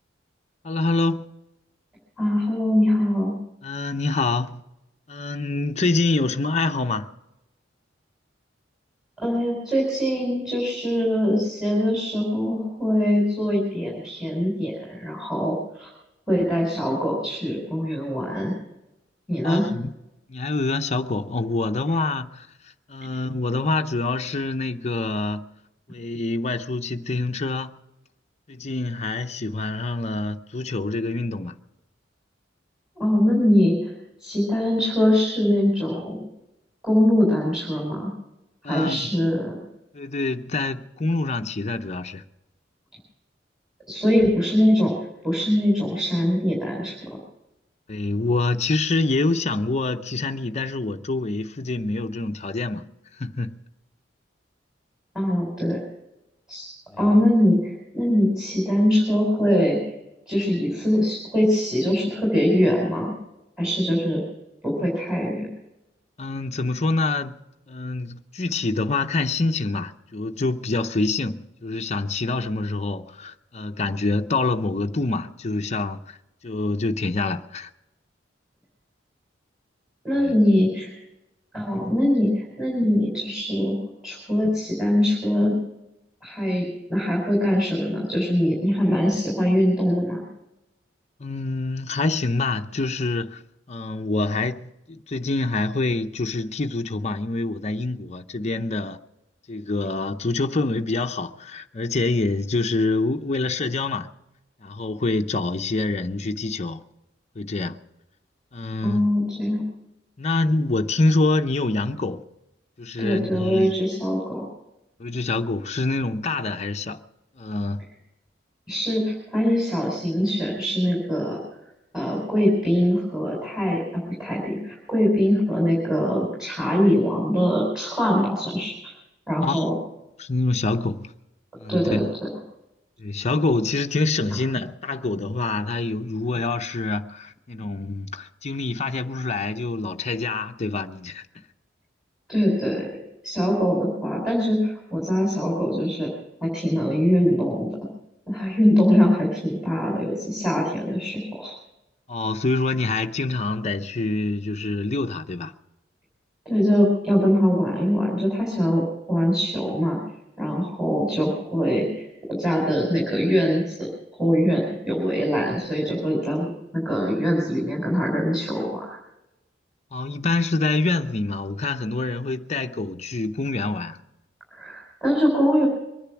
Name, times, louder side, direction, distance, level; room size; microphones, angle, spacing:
voice 1, 0.6-1.3 3.6-4.6 5.1-7.1 19.4-19.9 20.3-25.4 25.9-27.8 28.5-31.6 38.6-39.1 39.9-42.2 47.9-52.9 53.2-53.6 64.8-64.9 66.2-67.4 67.7-76.2 76.4-77.7 80.2-80.3 91.2-93.4 93.7-99.0 99.5-104.1 104.6-106.8 107.4-107.8 108.5-109.1 110.2-112.2 112.8-113.7 115.0-117.0 117.4-117.8 129.4-129.7 130.2-131.1 131.6-132.1 133.0-141.2 152.1-155.5 169.9-174.0, left 3 dB, 35° left, 0.7 m, -26 dB
voice 2, 2.2-3.3 9.2-15.9 16.3-18.5 19.3-19.7 33.0-33.9 34.2-36.2 36.8-38.1 38.7-39.6 43.9-44.9 45.2-46.9 55.1-55.8 56.5-56.7 57.0-59.8 60.3-63.1 63.6-64.2 64.6-65.5 80.0-80.9 81.5-83.8 84.0-85.6 86.2-90.2 108.8-109.6 113.0-114.4 118.7-121.4 121.9-128.9 129.3-129.8 131.7-132.3 142.3-142.9 143.2-146.1 146.4-147.7 148.3-151.6 156.5-160.0 160.4-163.9 164.2-166.5 166.7-169.0 174.5-175.7, equal, 5° right, 4.1 m, -22 dB
23.0 x 10.5 x 5.9 m
head